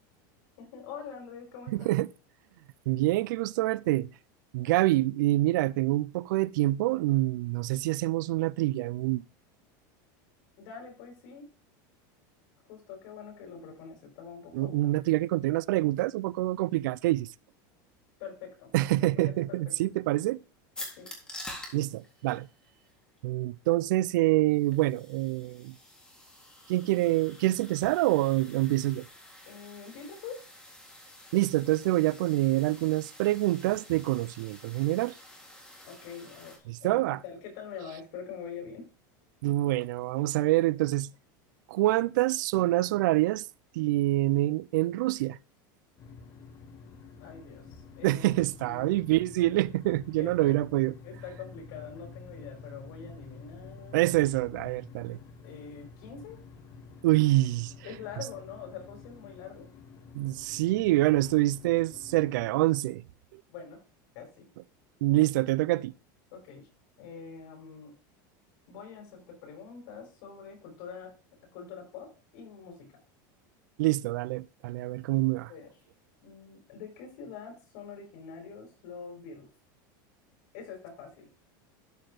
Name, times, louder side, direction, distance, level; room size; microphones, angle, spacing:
voice 1, 0.6-1.9 10.6-11.5 12.7-15.0 18.2-18.7 19.0-19.6 21.0-21.1 29.5-30.4 35.8-38.9 47.2-47.7 48.0-49.0 50.2-50.5 51.0-54.1 55.4-56.4 57.8-59.7 63.5-63.8 64.1-64.4 66.3-66.7 67.0-67.9 68.7-71.1 71.5-72.9 75.4-75.7 76.2-79.5 80.5-81.3, left 6 dB, 55° left, 4.5 m, -44 dB
voice 2, 1.7-2.1 2.9-4.1 4.5-9.2 14.5-17.3 18.7-20.4 21.7-22.5 23.2-25.7 26.7-29.1 31.3-35.2 36.7-37.2 39.4-41.1 41.7-43.5 43.7-45.4 48.0-50.9 53.9-55.2 57.0-57.7 60.1-63.0 63.3-63.4 65.0-65.9 73.8-75.5, right 17 dB, 65° right, 0.4 m, -26 dB
sound 1, 20.8-36.6, left 1 dB, 10° left, 1.9 m, -49 dB
sound 2, 46.0-62.5, left 4 dB, 30° left, 1.2 m, -49 dB
12.0 x 4.4 x 4.9 m
supercardioid pair, 175°, 11 cm